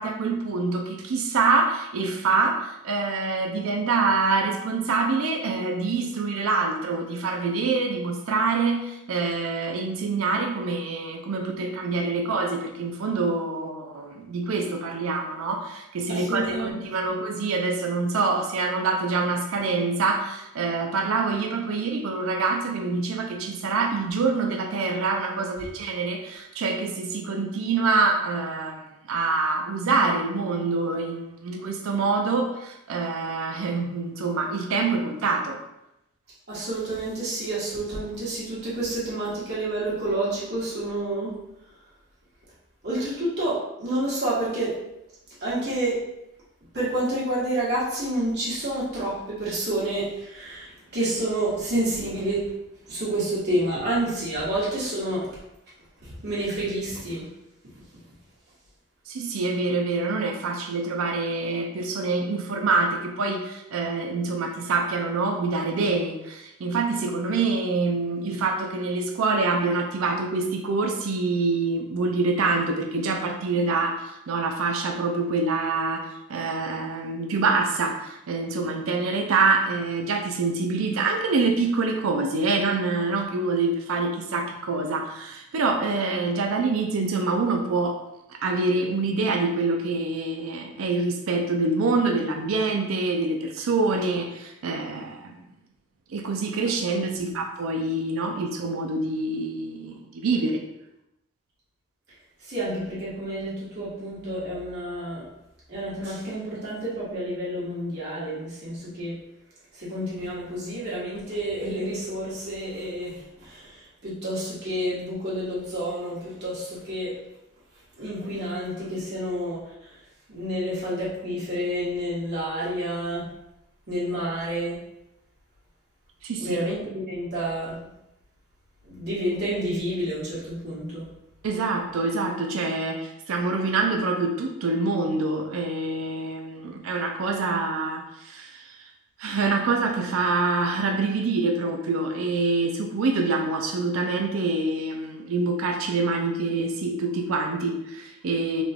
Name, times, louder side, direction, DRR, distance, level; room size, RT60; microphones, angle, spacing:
voice 1, 0.0-35.6 59.1-88.0 88.3-95.4 96.1-100.6 126.2-126.5 131.4-138.9 139.2-148.6, right 3 dB, 75° right, 3 dB, 0.4 m, -26 dB
voice 2, 16.1-16.7 36.5-41.3 42.8-44.7 45.4-46.0 46.7-52.5 52.9-55.3 56.0-57.2 97.2-97.3 102.5-105.3 105.7-109.1 109.8-117.2 118.0-119.6 120.3-123.3 123.9-124.8 126.4-127.9 128.8-131.1, right 1 dB, 50° right, -8 dB, 1.5 m, -29 dB
3.6 x 2.3 x 3.5 m, 0.87 s
head